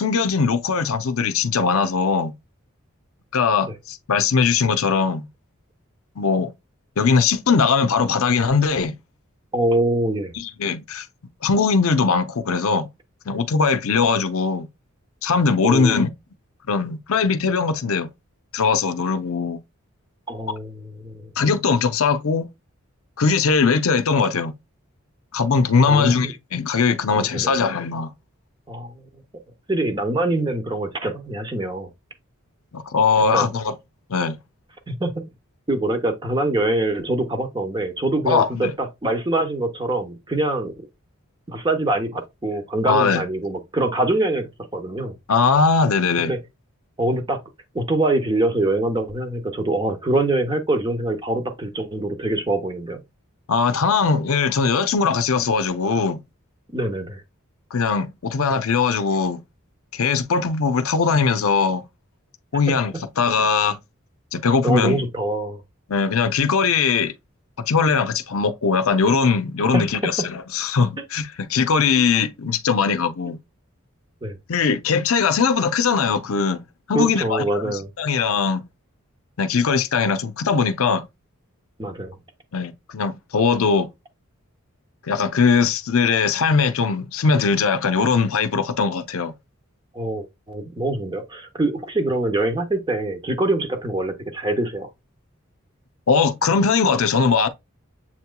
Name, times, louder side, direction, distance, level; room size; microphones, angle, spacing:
voice 1, 0.0-2.3 3.3-5.3 6.2-6.5 7.0-9.0 10.3-11.1 11.4-12.9 13.3-14.7 15.2-16.1 16.7-18.1 18.5-19.6 21.4-22.5 23.2-24.5 25.3-28.1 32.7-33.7 34.1-34.4 38.3-38.7 42.9-43.2 45.3-46.3 53.5-56.2 57.7-59.4 59.9-61.8 62.5-63.8 64.3-65.1 65.9-67.1 67.7-73.4 74.5-78.7 79.4-81.1 82.5-83.9 85.1-89.3 96.1-97.5, left 5 dB, 80° left, 0.6 m, -20 dB
voice 2, 9.5-10.3 15.6-16.0 20.3-21.3 25.9-26.3 27.1-27.5 28.7-29.1 29.7-31.9 33.3-33.5 34.9-35.2 35.7-40.7 41.5-45.1 46.2-46.4 47.0-47.4 47.7-53.0 56.7-57.2 63.4-63.5 64.6-65.6 69.7-69.8 74.2-74.4 76.9-77.9 81.8-82.2 89.9-94.9, right 2 dB, 20° right, 0.8 m, -24 dB
7.3 x 2.9 x 2.2 m
head